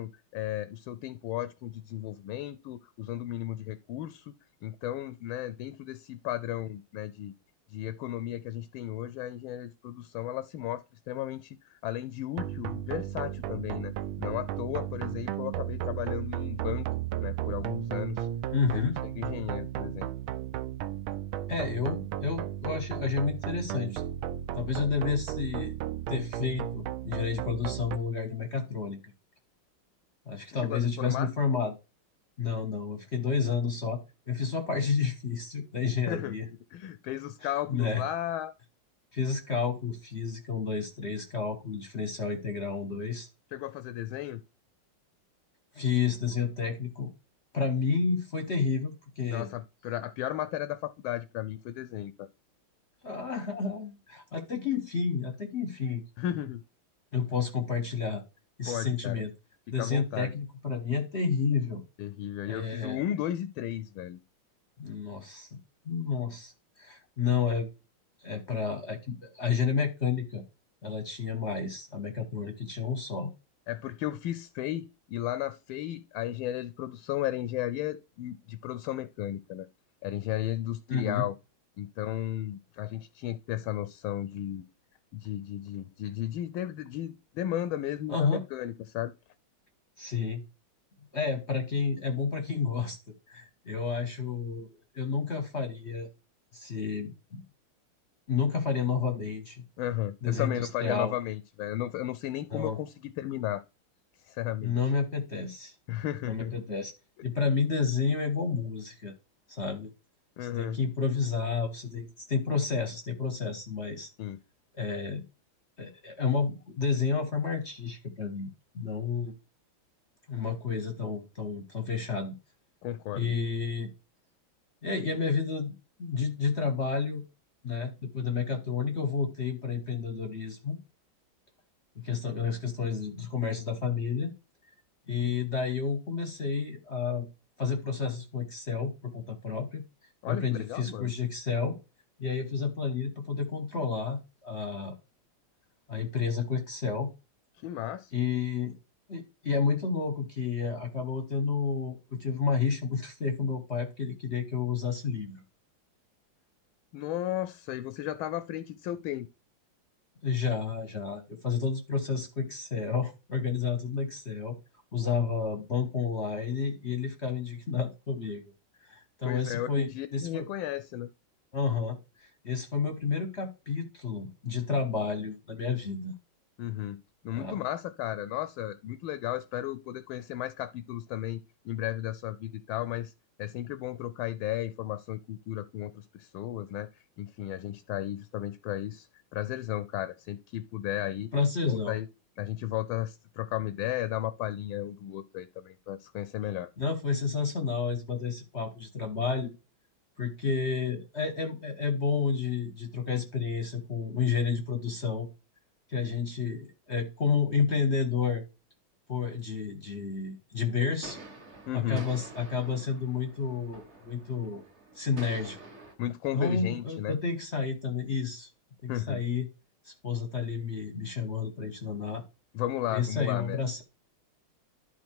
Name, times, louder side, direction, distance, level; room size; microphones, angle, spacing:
voice 1, 0.0-4.3 4.6-7.3 7.7-16.9 17.2-18.3 18.7-20.1 30.5-31.3 36.1-36.4 36.7-38.5 43.5-44.4 49.3-52.3 56.2-56.6 58.7-59.2 59.7-60.3 62.0-64.2 73.7-79.7 80.0-81.3 81.8-84.6 85.1-89.1 99.8-103.6 104.2-104.8 105.9-106.5 110.4-110.8 114.2-114.4 122.8-123.3 140.2-141.1 147.6-148.1 156.9-159.3 169.2-171.1 176.6-181.4 181.6-183.1 183.4-186.9 187.2-191.3 191.7-192.1 192.4-196.7 211.7-212.0 216.0-217.1 218.9-219.2 222.5-223.6, left 13 dB, 80° left, 1.4 m, -34 dB
sound 1, 12.4-28.0, right 12 dB, 80° right, 1.4 m, -34 dB
voice 2, 18.5-19.0 21.5-24.0 24.5-25.7 26.1-29.1 30.3-31.7 32.4-34.0 34.3-36.4 37.4-38.0 39.1-43.3 45.7-47.1 47.5-49.5 53.0-56.0 57.1-58.2 58.6-59.3 59.7-61.8 62.4-63.0 64.8-65.6 65.9-67.7 68.2-70.4 70.8-73.3 80.9-81.2 88.1-88.4 90.0-90.4 91.1-93.0 93.3-94.7 94.9-96.1 96.5-97.4 98.3-99.6 100.2-101.1 102.5-102.8 104.6-105.7 106.2-106.9 107.2-109.1 109.5-109.9 110.4-114.1 114.7-115.2 115.8-119.3 120.3-122.4 123.1-123.9 124.8-125.7 126.0-127.2 127.6-130.8 132.0-134.3 135.1-137.3 137.6-139.8 140.3-141.8 142.2-145.0 145.9-147.1 148.1-148.8 149.1-155.4 160.2-164.6 164.9-168.4 168.9-170.5 171.5-176.1 177.4-177.6 191.3-192.0 196.8-199.5 200.2-205.3 205.9-208.4 209.1-211.2 211.7-214.6 214.9-215.6 216.3-218.5 218.8-219.5 219.8-222.2 222.9-223.8, left 5 dB, 45° left, 0.9 m, -30 dB
sound 2, 211.0-215.9, right 2 dB, 35° right, 1.7 m, -47 dB
11.5 x 4.2 x 4.6 m
omnidirectional pair, 2.3 m